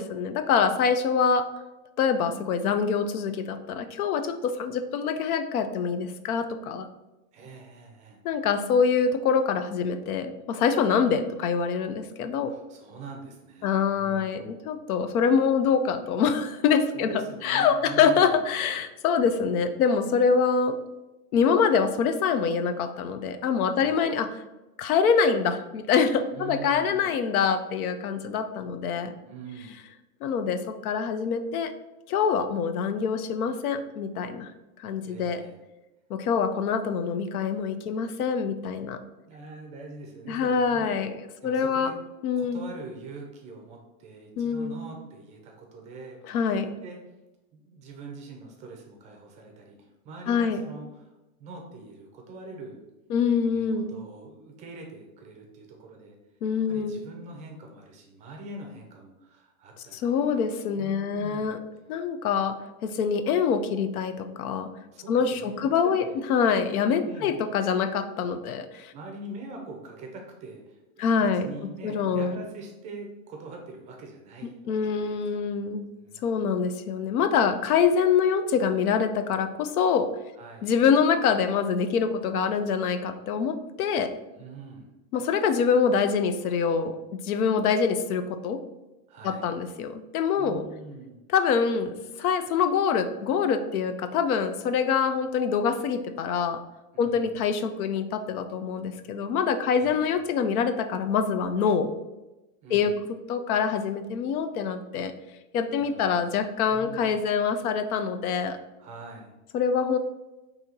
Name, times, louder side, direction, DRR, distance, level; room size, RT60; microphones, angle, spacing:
voice 1, 0.0-1.5 2.0-6.9 8.2-12.5 13.6-17.1 17.4-20.8 21.3-24.3 24.8-29.1 30.2-31.7 32.1-34.5 34.8-35.4 36.1-39.0 40.3-41.9 42.2-42.6 44.4-44.8 46.3-46.7 50.3-50.6 53.1-53.9 56.4-57.0 59.9-61.6 61.9-62.5 62.8-64.7 65.1-68.9 71.0-71.5 71.8-72.4 74.7-75.9 76.2-80.1 80.6-84.1 85.1-88.6 89.2-90.6 91.3-96.6 97.0-101.9 102.7-102.9 103.3-105.1 105.5-108.6 109.5-110.0, left 6 dB, 85° left, 9 dB, 0.6 m, -25 dB
voice 2, 7.3-8.2 12.5-14.7 16.9-18.4 23.7-24.1 26.3-27.1 29.2-29.8 35.0-35.6 39.3-40.9 41.4-41.9 42.4-47.0 47.5-51.1 51.4-52.8 53.5-56.2 56.6-60.5 60.7-61.5 64.9-66.2 67.0-67.3 68.9-75.5 75.9-76.3 80.4-80.7 84.3-84.9 89.1-89.5 90.3-91.2 96.9-97.4 99.7-100.2 102.6-103.0 105.7-106.4 106.7-107.2 108.8-109.3, right 3 dB, 20° right, 1 dB, 0.4 m, -43 dB
4.2 x 2.8 x 3.8 m, 1.0 s
supercardioid pair, 150°, 43 cm